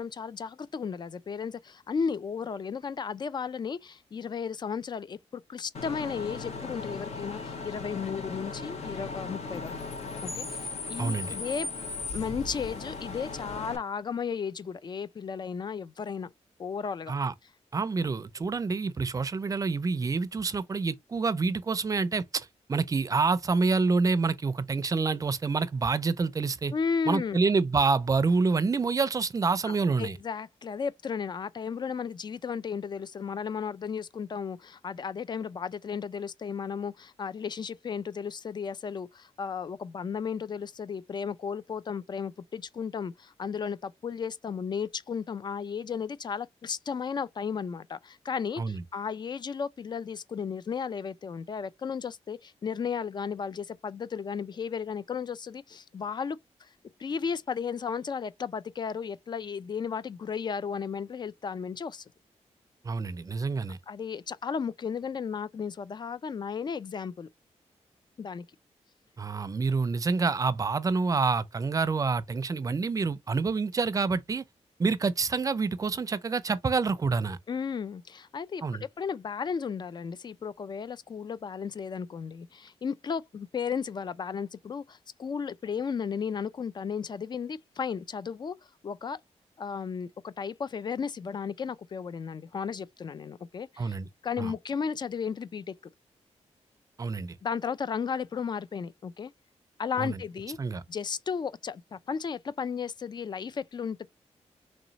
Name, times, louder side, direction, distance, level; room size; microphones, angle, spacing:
voice 1, 0.0-9.7 10.2-11.7 12.1-16.3 16.6-17.2 26.7-27.4 29.6-56.7 57.0-62.0 63.9-67.3 68.2-68.4 77.5-88.6 88.8-89.2 89.6-93.9 94.2-95.7 97.4-99.3 99.8-100.6 100.9-104.1, left 6 dB, 40° left, 0.4 m, -34 dB
Bus / Idling / Screech, 5.7-13.8, left 3 dB, 65° left, 0.9 m, -37 dB
voice 2, 11.0-11.3 17.1-17.3 17.7-26.7 27.1-30.2 48.6-48.8 62.8-63.8 69.2-74.4 74.8-77.4 78.6-78.8 93.8-94.1 94.4-94.5 97.0-97.3 100.0-100.2 100.6-100.8, right 4 dB, 30° right, 0.5 m, -27 dB
3.1 x 3.0 x 3.9 m
wide cardioid pair, 115°, 12 cm